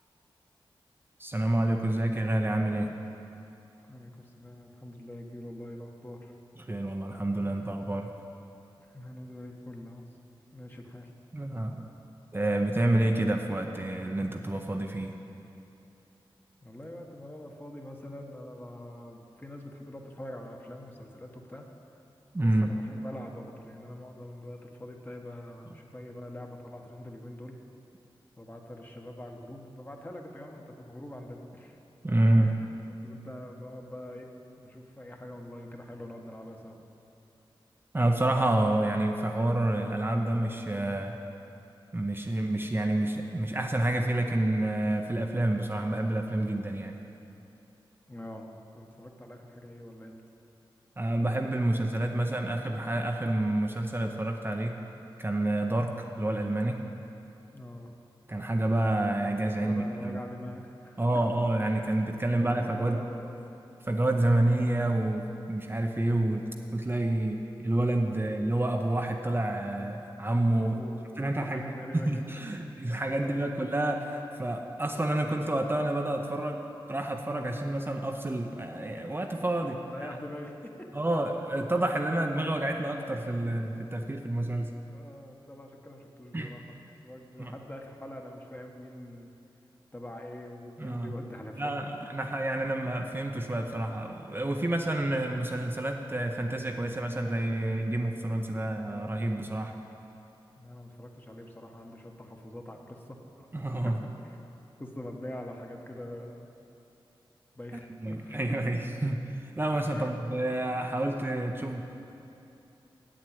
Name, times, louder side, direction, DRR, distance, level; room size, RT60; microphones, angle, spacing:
voice 1, 1.2-2.9 6.6-8.1 11.3-11.9 12.3-15.1 22.3-22.7 32.0-32.5 37.9-41.1 41.9-47.0 51.0-54.8 55.2-56.8 58.3-60.2 61.0-63.0 63.9-66.5 66.7-70.8 71.2-71.6 71.9-80.1 80.9-84.7 86.3-86.5 87.4-87.5 90.8-91.1 91.6-99.7 103.5-104.0 107.7-109.2 109.6-111.8, right 1 dB, 25° right, 2 dB, 0.7 m, -28 dB
voice 2, 3.8-6.4 8.9-10.0 10.5-11.1 16.6-21.7 22.4-27.6 28.4-31.8 32.4-32.6 33.0-34.3 34.6-36.8 48.1-48.5 48.7-50.2 57.5-57.9 59.6-61.1 62.2-63.4 70.6-71.0 71.4-72.2 72.7-73.4 79.9-80.9 84.8-89.3 89.9-91.9 100.6-103.5 103.8-104.0 104.2-104.4 104.8-106.5 107.6-108.6 109.9-110.1, left 1 dB, 20° left, 1 dB, 1.2 m, -44 dB
7.8 x 7.6 x 8.7 m, 2.8 s
cardioid pair, 50°, 9 cm